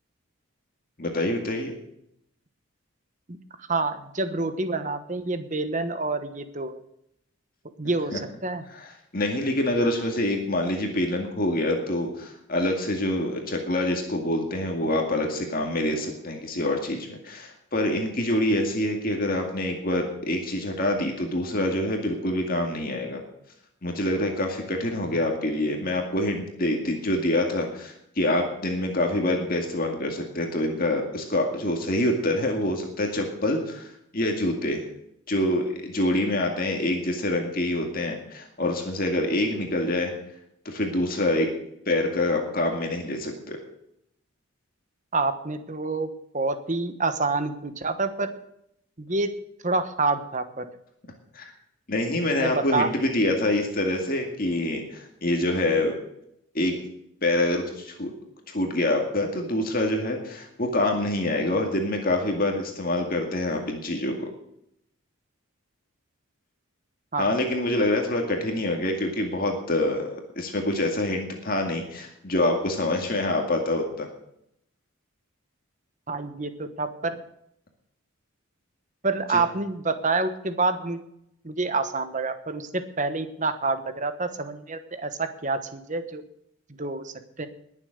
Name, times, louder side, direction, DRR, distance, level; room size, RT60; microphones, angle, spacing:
voice 1, 1.0-1.8 8.7-23.2 23.8-33.9 34.1-34.8 35.3-40.1 40.7-41.5 41.9-43.6 51.3-51.5 51.9-56.0 56.5-56.8 57.2-58.1 58.5-64.3 67.2-74.1, left 1 dB, 40° left, 2 dB, 2.1 m, -26 dB
voice 2, 3.3-6.8 7.8-8.6 45.1-48.3 49.0-49.3 49.6-50.7 52.4-52.9 67.1-67.3 76.1-77.2 79.0-81.0 81.4-86.2 86.8-87.5, right 3 dB, 35° right, 10 dB, 1.2 m, -28 dB
20.5 x 7.3 x 6.6 m, 0.76 s
head